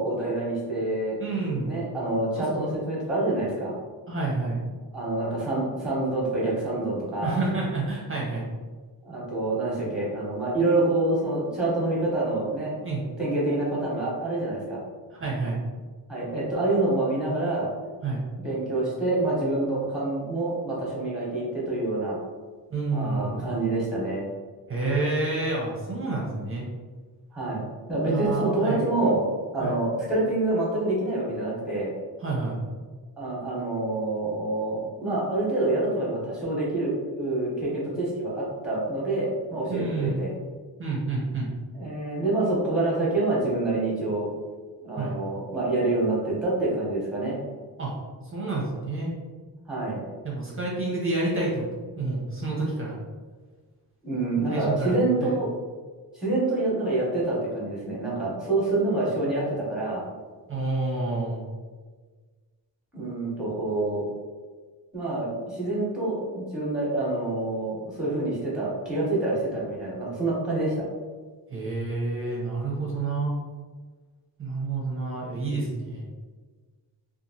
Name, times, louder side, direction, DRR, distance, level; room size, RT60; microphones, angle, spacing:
voice 1, 0.0-1.2 1.7-3.7 4.9-7.4 9.0-12.8 13.2-14.8 16.1-17.7 18.4-22.2 22.9-24.2 27.3-31.9 33.2-40.3 41.7-44.3 44.8-47.4 49.7-50.0 54.0-55.5 56.1-60.0 62.9-64.1 64.9-70.9, right 2 dB, ahead, -6 dB, 0.8 m, -27 dB
voice 2, 1.2-1.7 2.3-2.7 4.1-4.6 7.2-8.4 12.8-13.0 15.1-15.6 18.0-18.2 22.7-23.4 24.7-26.6 28.0-28.8 29.6-29.7 32.2-32.6 39.7-40.2 40.8-41.5 45.0-45.2 47.8-47.9 48.3-49.1 50.2-51.6 52.0-53.0 54.5-55.3 60.5-61.5 71.5-73.4 74.4-76.1, right 3 dB, 30° right, -4 dB, 0.6 m, -29 dB
2.8 x 2.4 x 2.7 m, 1.4 s
wide cardioid pair, 160°, 43 cm